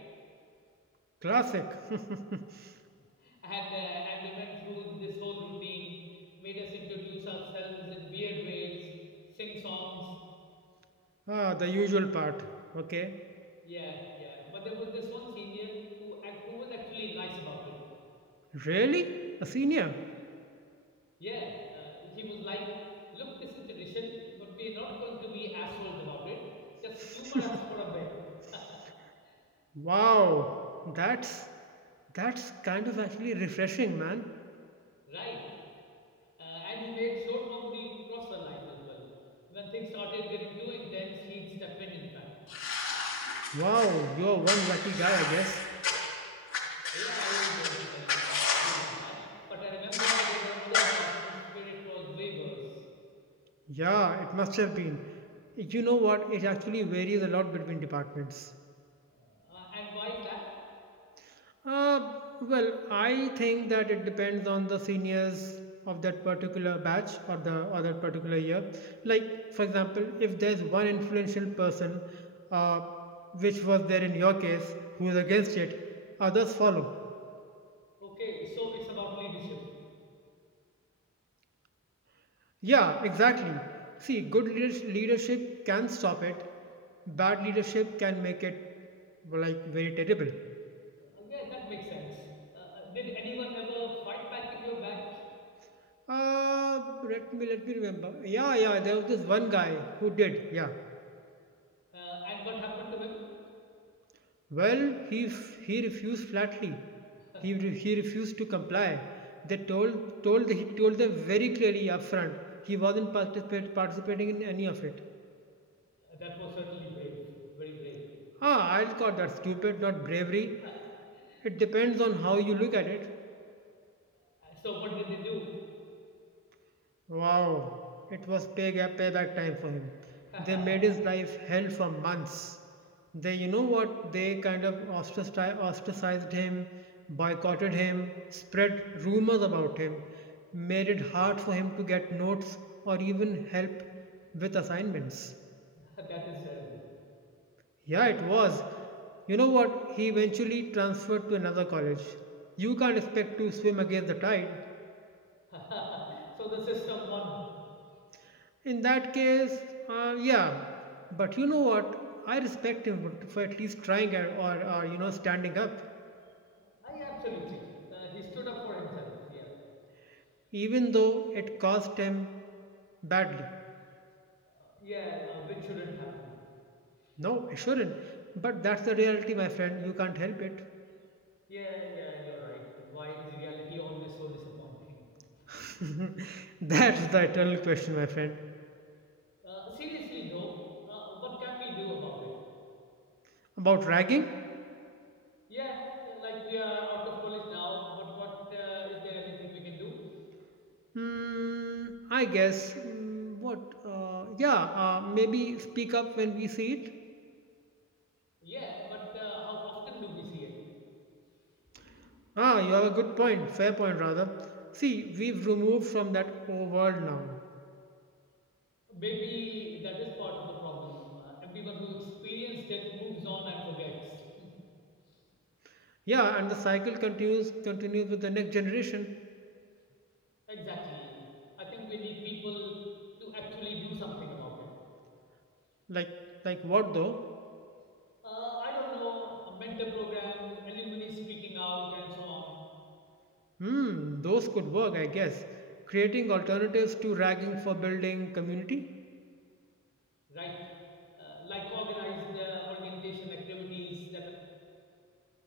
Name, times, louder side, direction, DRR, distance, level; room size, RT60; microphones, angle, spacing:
voice 1, 1.2-2.4 11.3-12.5 12.7-13.1 18.5-19.1 19.4-20.0 27.3-27.4 29.7-30.5 30.8-31.4 32.1-34.2 43.5-45.6 53.7-55.0 55.6-58.5 61.6-62.1 62.4-65.5 65.9-72.0 72.5-72.9 73.3-74.7 75.0-75.7 76.2-76.9 82.6-83.6 84.0-86.4 87.1-88.6 89.2-90.3 96.1-100.7 104.5-106.8 107.4-109.0 109.4-112.4 112.7-115.0 118.4-120.6 121.4-123.0 127.1-127.8 128.1-129.9 130.5-132.6 133.1-136.7 137.1-140.1 140.5-142.6 142.8-143.7 144.3-145.3 147.9-148.6 149.3-152.1 152.6-154.6 158.6-159.6 159.9-160.7 161.1-165.7 170.5-172.3 173.0-173.5 177.2-178.0 178.3-180.5 185.5-188.4 193.6-194.4 200.9-206.8 212.4-214.4 214.7-217.4 226.1-229.1 235.9-236.1 236.4-237.2 243.6-245.4 245.9-248.8, right 3 dB, 50° right, 10 dB, 1.2 m, -29 dB
voice 2, 3.2-6.0 6.4-8.8 9.3-10.1 13.6-17.7 21.2-22.7 23.1-26.4 26.8-28.1 28.5-28.7 35.1-35.4 36.4-39.1 39.5-42.3 46.9-49.2 49.5-52.6 59.1-60.5 78.0-79.6 91.0-92.3 92.5-95.2 101.9-103.2 107.3-107.5 116.0-117.2 117.5-118.0 120.6-120.7 121.1-121.4 124.4-125.5 130.3-130.8 145.7-146.8 155.5-157.4 166.6-167.6 167.9-169.5 174.5-176.3 181.5-185.0 185.4-185.7 189.4-190.5 190.8-192.3 195.5-200.0 201.1-201.3 208.4-210.6 211.8-212.1 218.9-224.5 230.5-231.3 231.6-232.8 233.2-234.7 238.2-242.5 250.3-250.6 251.2-254.3, left 1 dB, 50° left, 1 dB, 5.6 m, -39 dB
sound 1, 42.5-43.9 44.4-45.9 46.5-46.6 46.8-47.7 48.1-48.8 49.9-50.2 50.7-50.9, left 5 dB, 75° left, 3.9 m, -30 dB
27.0 x 24.5 x 6.9 m, 2.3 s
head